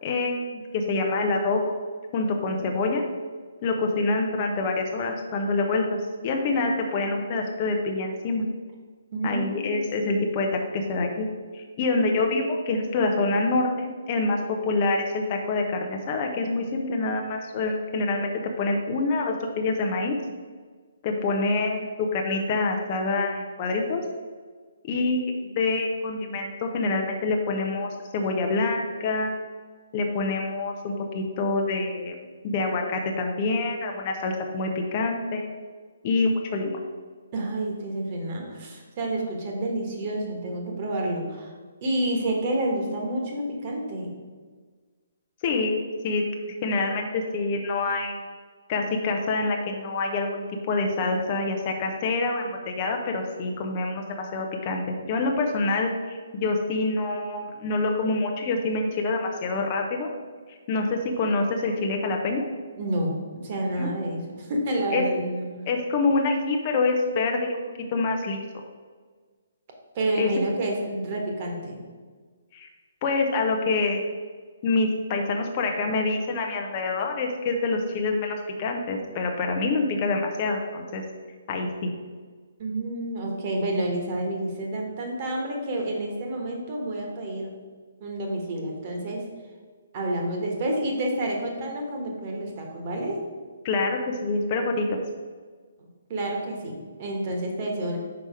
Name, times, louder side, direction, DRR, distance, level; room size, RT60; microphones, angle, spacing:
voice 1, 0.0-1.7 2.1-3.0 3.6-5.9 6.2-8.4 9.2-10.5 10.7-11.3 11.5-18.3 18.6-20.2 21.0-24.0 24.9-29.4 29.9-32.1 32.4-35.5 36.0-36.8 45.4-48.2 48.7-60.1 60.7-62.5 63.8-63.9 64.9-65.0 65.7-67.6 67.9-68.4 70.2-70.3 72.5-72.7 73.0-74.2 74.6-81.0 81.5-81.9 93.6-95.0, left 3 dB, 35° left, 2 dB, 0.7 m, -26 dB
voice 2, 9.1-9.9 37.3-41.5 41.8-44.1 62.8-65.5 69.9-71.8 82.6-87.5 88.0-89.2 89.9-93.2 96.1-98.0, right 1 dB, 35° right, 1 dB, 1.4 m, -29 dB
5.4 x 4.7 x 4.8 m, 1.5 s
figure-of-eight pair, 130°, 0 cm